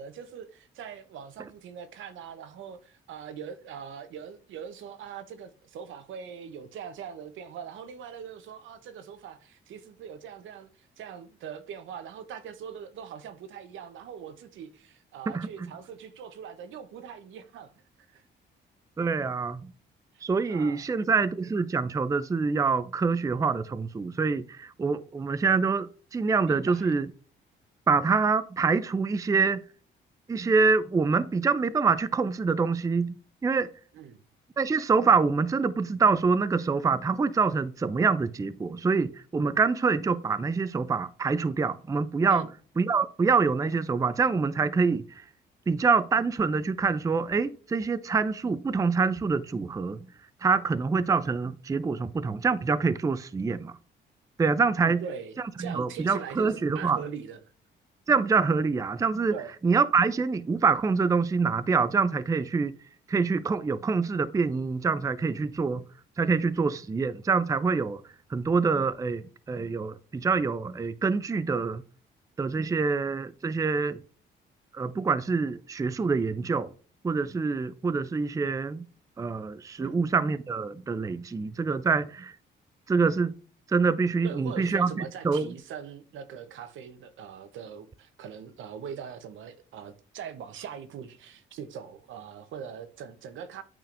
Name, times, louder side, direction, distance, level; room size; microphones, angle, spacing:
voice 1, 0.0-17.7 18.1-18.2 20.1-20.2 20.5-20.9 26.4-26.9 33.9-34.2 42.3-42.5 55.0-57.4 59.3-59.5 79.8-80.0 84.2-93.6, right 7 dB, 75° right, 0.9 m, -42 dB
voice 2, 15.3-15.7 19.0-19.7 20.2-27.1 27.9-29.6 30.3-33.7 34.6-42.5 42.8-45.0 45.7-50.0 50.4-53.7 54.4-55.0 55.6-57.0 58.1-59.3 59.6-62.7 63.1-65.8 66.2-68.0 68.3-71.8 72.4-74.0 74.7-76.7 77.0-78.9 79.2-82.4 82.9-83.3 83.7-85.5, right 4 dB, 15° right, 0.4 m, -25 dB
8.8 x 5.0 x 2.6 m
cardioid pair, 90°, 20 cm